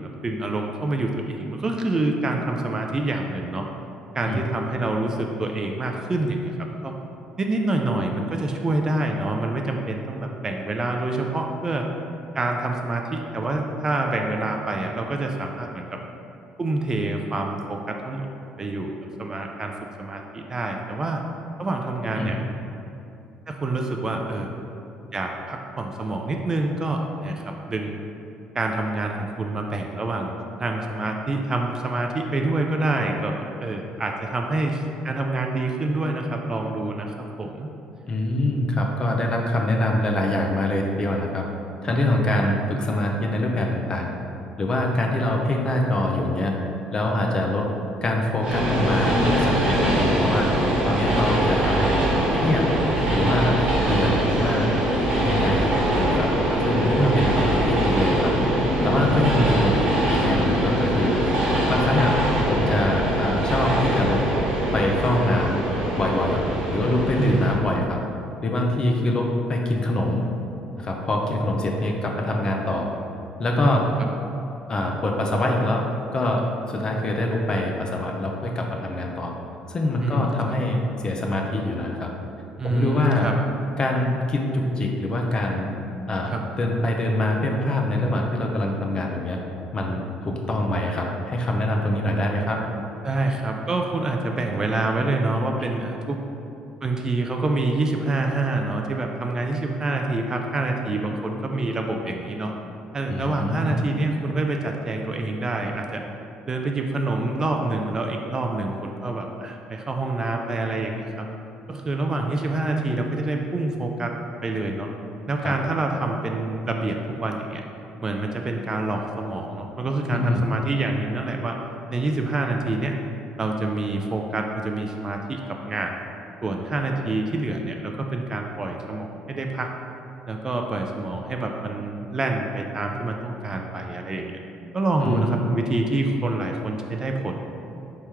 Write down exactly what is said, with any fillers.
แบบดึงอารมณ์เข้ามาอยู่ตัวเอง มันก็คือการทำสมาธิอย่างหนึ่งเนาะ การที่ทำให้เรารู้สึกตัวเองมากขึ้น อย่างเงี้ยครับ ก็นิด ๆ หน่อย ๆ มันก็จะช่วยได้เนาะ มันไม่จำเป็นต้องแบบแบ่งเวลาโดยเฉพาะเพื่อการทำสมาธิ แต่ว่าถ้าแบ่งเวลาไปอะ เราก็จะสามารถเหมือนกับทุ่มเทความโฟกัสทั้งหมดไปอยู่กับสมา การฝึกสมาธิได้ แต่ว่าระหว่างทำงานเนี่ย อืม ถ้าคุณรู้สึกว่า เออ อยากพักผ่อนสมองนิดหนึ่ง ก็เนี่ยครับ ดึงการทำงานของคุณมาแบ่งระหว่างนั่งสมาธิ ทำสมาธิไปด้วยก็ได้ ก็ เออ อาจจะทำให้การทำงานดีขึ้นด้วยนะครับ ลองดูนะครับผม อืม ครับ ก็ได้รับคำแนะนำหลาย ๆ อย่างมาเลยทีเดียวนะครับ ทั้งเรื่องของการฝึกสมาธิในรูปแบบต่าง ๆ หรือว่าการที่เราเพ่งหน้าจออยู่ เงี้ย แล้วอาจจะลดการโฟกัสลงมา เพราะว่าตอนนี้เราจะทำให้เครียด หรือว่ามันแบบว่า ยังไง ครับ ซึ่งก็เป็นสิ่งที่ดีเลยครับ แต่ว่าก็ยังมีอีกอย่างหนึ่งเนาะ ก็คือบางครั้งอะผมจะ อ่า ชอบที่จะไปเข้าห้องน้ำบ่อย ๆ หรือว่าลุกไปดื่มน้ำบ่อยครับ หรือบางทีคือลุกไปกินขนมนะครับ พอกินขนมเสร็จนี่กลับมาทำงานต่อ แล้วก็ ครับ อ่า ปวดปัสสาวะอีกรอบ ก็สุดท้ายคือได้ลุกไปปัสสาวะ แล้วค่อยกลับมาทำงานต่อ ซึ่งมันก็ทำให้เสียสมาธิอยู่นะครับ อืผมไม่รู้ม ว่าครับ การกินจุกจิก หรือว่าการ อ่า ครับ เดินไปเดินมาเพ่นพ่านในระหว่างที่เรากำลังทำงานแบบเนี้ย มันถูกต้องไหมอะครับ? ให้คำแนะนำตรงนี้หน่อยได้ไหมครับ? ได้ครับ ก็คุณอาจจะแบ่งเวลาไว้เลยเนาะว่าเป็น อ่า ทุก บางทีเขาก็มี ยี่สิบห้าห้า เนาะ ที่แบบทำงาน ยี่สิบห้า นาที พัก ห้า นาที บางคนก็มีระบบอย่างงี้เนาะ เออ อืระหว่าง ห้า นาทีม เนี่ย คุณก็ไปจัดแจงตัวเองได้ อาจจะเดินไปหยิบขนมรอบหนึ่ง แล้วอีกรอบหนึ่งคุณก็แบบ อะ ไปเข้าห้องน้ำ ไปอะไรอย่างงี้ครับ ก็คือระหว่าง ยี่สิบห้า นาที เราก็จะได้พุ่งโฟกัสไปเลยเนาะ แล้วกคาร รับ ถ้าเราทำเป็นระเบียบทุกวัน อย่างเงี้ย เหมือนมันจะเป็นการหลอกสมองเนาะ มันก็คือการทำสมาธิอย่างหนึ่งนั่นแหละว่า ใน ยี่สิบห้า นาทีเนี้ย เราจะมีโฟกัส เราจะมีสมาธิกับงาน ส่วน ห้า นาทีที่เหลือเนี่ย เราก็เป็นการปล่อยสมองให้ได้พัก แล้วก็ปล่อยสมองให้แบบมันแล่นไปตามที่มันต้องการไป อะไรอย่างเงี้ย ก็ลองอืดูนะครับ เป็นวิธีม ที่คนหลายคนใช้ได้ผล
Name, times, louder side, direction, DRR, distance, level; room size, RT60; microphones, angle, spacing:
voice 1, 0.0-3.7 4.1-6.9 7.4-11.9 12.3-16.0 16.6-18.3 18.6-19.7 20.0-21.2 21.6-22.4 23.5-24.5 25.1-28.0 28.5-37.7 51.1-51.2 53.2-53.4 56.5-56.6 57.0-57.2 59.1-59.5 66.3-66.4 67.2-67.4 73.6-74.1 80.0-80.6 82.6-83.4 86.3-86.4 93.0-96.2 96.8-102.5 102.9-106.0 106.5-111.3 111.7-114.1 114.4-114.9 115.3-117.6 118.0-121.6 121.9-123.0 123.4-125.4 125.7-126.0 126.4-129.7 130.3-134.3 134.7-137.4, right 2 dB, 25° right, 2 dB, 0.3 m, -27 dB
voice 2, 38.1-41.4 41.8-44.1 44.6-46.5 46.9-47.7 48.0-50.5 50.8-52.0 52.3-52.7 53.1-53.6 53.8-54.7 55.2-56.3 56.6-58.3 58.8-59.7 60.1-61.2 61.7-62.2 62.5-64.2 64.7-65.6 65.9-66.4 66.7-68.0 68.4-70.3 70.8-72.9 73.4-73.8 74.7-75.9 76.1-79.3 79.7-82.1 82.6-83.3 83.8-85.7 86.1-89.4 89.7-92.6 103.1-103.8 115.4-115.6 120.1-120.5 135.0-135.5, left 1 dB, 30° left, 1 dB, 0.5 m, -24 dB
Train, 48.4-67.6, right 1 dB, 50° right, 1.1 m, -22 dB
3.5 x 2.9 x 4.5 m, 2.7 s
cardioid pair, 110°, 3 cm